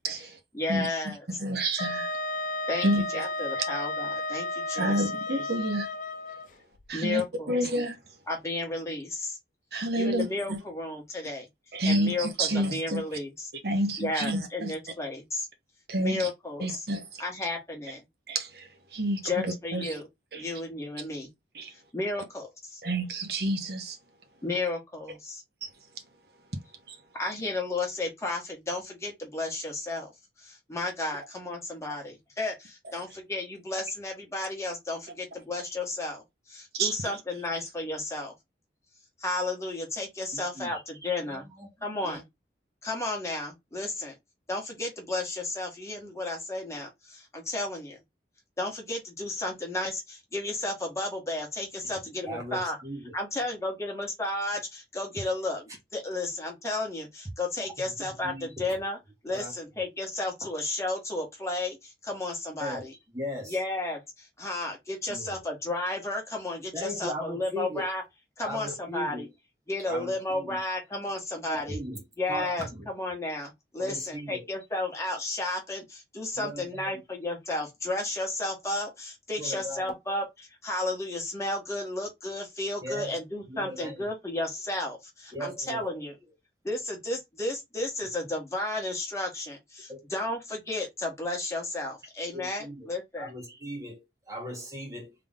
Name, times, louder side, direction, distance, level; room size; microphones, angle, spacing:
voice 1, 0.0-0.4 0.7-0.9 1.4-2.1 2.8-3.2 3.5-3.6 4.7-5.9 6.9-7.2 7.5-8.0 9.7-10.6 11.7-13.0 13.6-14.7 15.9-16.3 16.6-17.2 18.3-20.0 20.3-20.4 21.5-21.7 22.8-24.0 25.6-25.7 26.9-27.0 36.7-36.9, right 1 dB, 65° right, 1.2 m, -29 dB
voice 2, 0.5-1.4 2.7-2.9 3.1-5.1 6.9-7.5 8.3-9.4 10.0-11.5 11.8-13.5 14.0-15.5 16.0-16.9 17.2-18.0 19.2-20.1 20.3-21.3 21.9-22.8 24.4-25.4 27.2-30.1 30.4-38.3 39.2-41.5 41.8-42.2 42.8-44.1 44.5-48.0 48.6-52.8 53.1-59.0 59.2-62.9 63.5-68.0 68.4-69.3 69.7-71.8 72.2-86.1 86.6-93.3, left 2 dB, 15° left, 1.6 m, -33 dB
Wind instrument woodwind instrument, 1.8-6.5, left 2 dB, 45° left, 0.4 m, -33 dB
voice 3, 40.3-40.8 41.3-41.7 42.0-42.2 51.8-51.9 52.3-53.1 58.0-58.7 59.3-59.5 62.6-62.9 63.1-63.6 65.1-65.3 66.7-67.9 68.4-69.3 69.9-70.6 71.5-72.0 72.3-72.9 73.8-74.5 76.4-76.9 79.4-79.9 82.8-83.2 83.5-84.0 85.3-86.0 89.9-90.0 92.3-92.9 93.2-95.1, equal, 20° right, 1.6 m, -38 dB
3.7 x 3.5 x 3.6 m
head